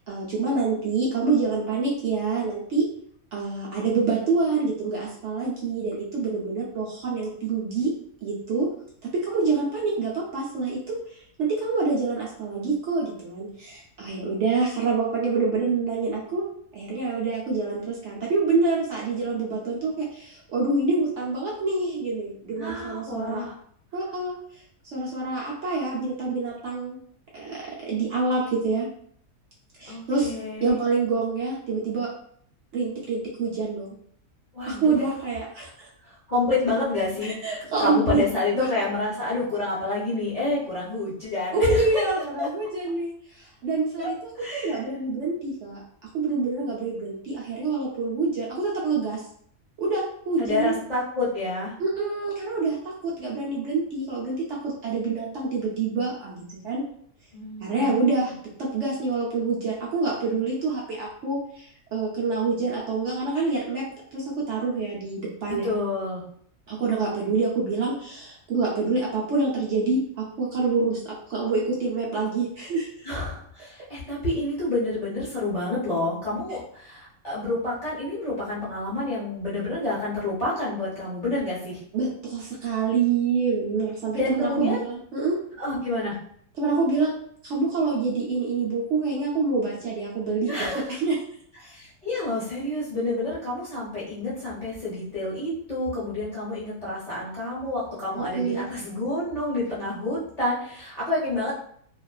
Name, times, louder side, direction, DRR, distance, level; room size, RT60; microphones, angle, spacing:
voice 1, 0.1-2.8 3.3-7.9 8.2-8.7 9.1-11.0 11.4-16.5 16.7-23.4 23.9-24.3 24.8-27.0 27.3-28.9 29.8-30.3 30.6-32.1 32.7-33.9 34.7-35.9 37.4-38.2 38.5-38.7 41.5-45.8 46.1-49.2 49.8-50.8 51.8-56.8 57.6-58.3 58.6-63.9 64.1-65.8 66.7-72.9 81.9-85.4 86.6-87.1 87.4-91.2 98.1-98.7, right 4 dB, 65° right, -4 dB, 0.8 m, -26 dB
voice 2, 22.6-23.5 29.9-30.8 34.5-35.0 36.0-37.4 37.8-42.0 42.4-42.5 44.0-44.8 50.4-51.7 57.3-58.3 65.5-66.2 73.0-81.8 84.1-84.8 85.6-86.2 90.5-90.9 91.6-101.5, left 2 dB, 40° left, -10 dB, 0.6 m, -28 dB
2.4 x 2.3 x 2.3 m, 0.63 s
omnidirectional pair, 1.5 m